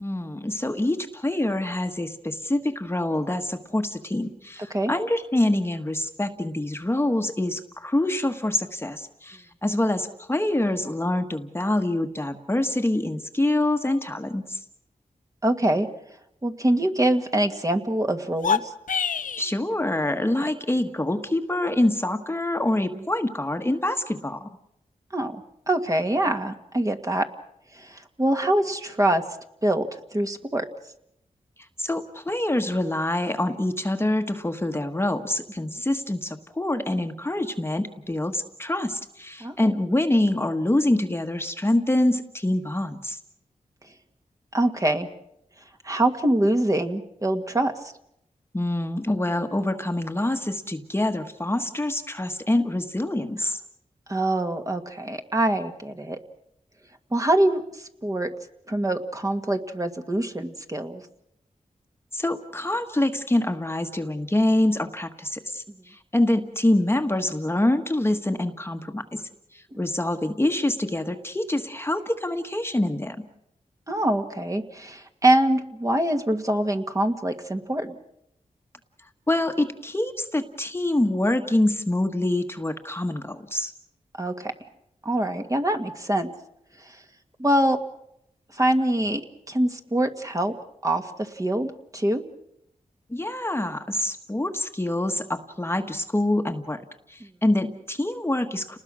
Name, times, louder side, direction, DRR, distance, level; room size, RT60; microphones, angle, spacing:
voice 1, 0.0-14.6 19.4-24.5 31.8-43.2 48.5-53.6 62.1-73.2 79.3-83.7 93.1-96.8 97.1-98.8, left 1 dB, 15° left, 6 dB, 1.4 m, -25 dB
voice 2, 15.4-15.9 16.4-18.7 25.1-25.4 25.7-27.3 27.7-29.2 29.6-30.7 35.6-35.7 39.4-39.7 44.5-45.1 45.8-47.7 54.1-56.2 57.1-58.3 58.7-61.0 69.7-69.8 73.9-77.9 84.2-84.5 85.0-86.3 86.9-87.0 87.4-87.8 88.5-89.2 89.5-90.5 90.8-92.2, right 1 dB, 25° right, 5 dB, 1.9 m, -24 dB
sound 1, 18.3-19.5, left 6 dB, 80° left, 0.9 m, -25 dB
30.0 x 20.0 x 6.3 m, 0.78 s
wide cardioid pair, 80°, 14 cm